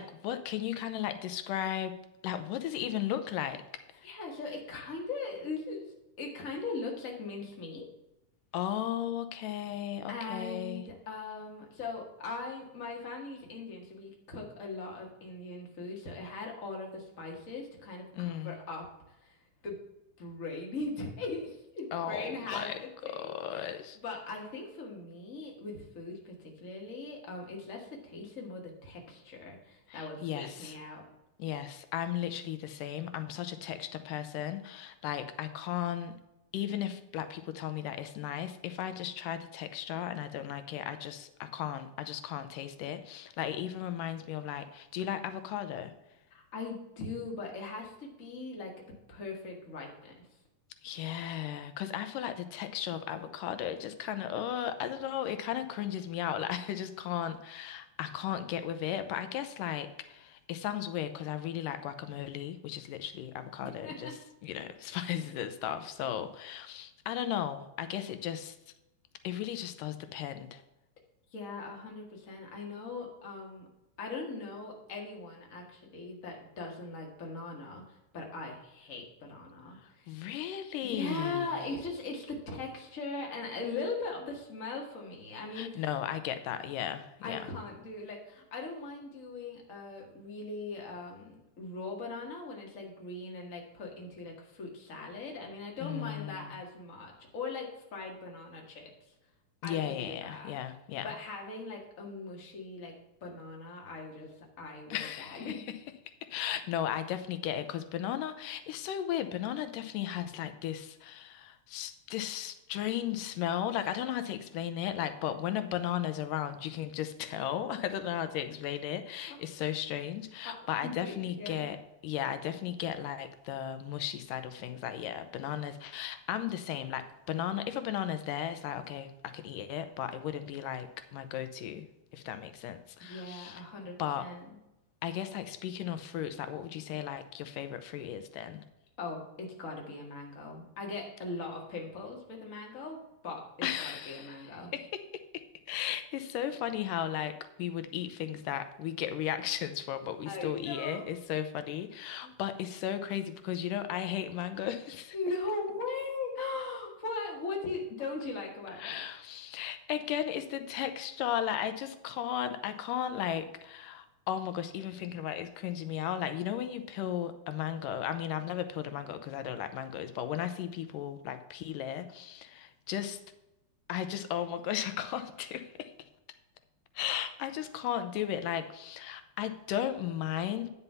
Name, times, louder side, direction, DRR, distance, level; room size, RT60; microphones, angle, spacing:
voice 1, 0.0-1.9 2.2-4.1 8.5-10.9 18.1-18.6 21.9-22.8 23.1-24.0 29.9-30.8 31.4-36.2 36.5-45.9 50.8-68.6 69.2-70.6 79.8-81.6 85.5-87.5 95.8-96.6 99.6-101.1 104.9-105.8 106.3-121.8 122.0-131.9 132.1-133.6 134.0-134.3 135.0-138.6 143.6-145.0 145.3-155.2 158.8-173.2 173.9-176.1 176.9-180.7, left 11 dB, 85° left, 10 dB, 2.2 m, -35 dB
voice 2, 4.0-7.9 10.1-19.4 19.6-19.8 20.2-23.3 24.0-31.0 46.3-50.2 63.6-64.1 71.3-73.7 74.0-80.1 80.8-85.8 87.2-98.9 99.6-100.5 101.0-105.6 119.3-119.4 120.4-121.7 133.0-134.4 139.0-143.0 143.2-143.4 143.8-144.7 150.2-151.1 152.2-152.3 155.1-159.0, left 3 dB, 30° left, 0 dB, 1.6 m, -40 dB
9.9 x 5.5 x 5.5 m, 0.94 s
omnidirectional pair, 3.8 m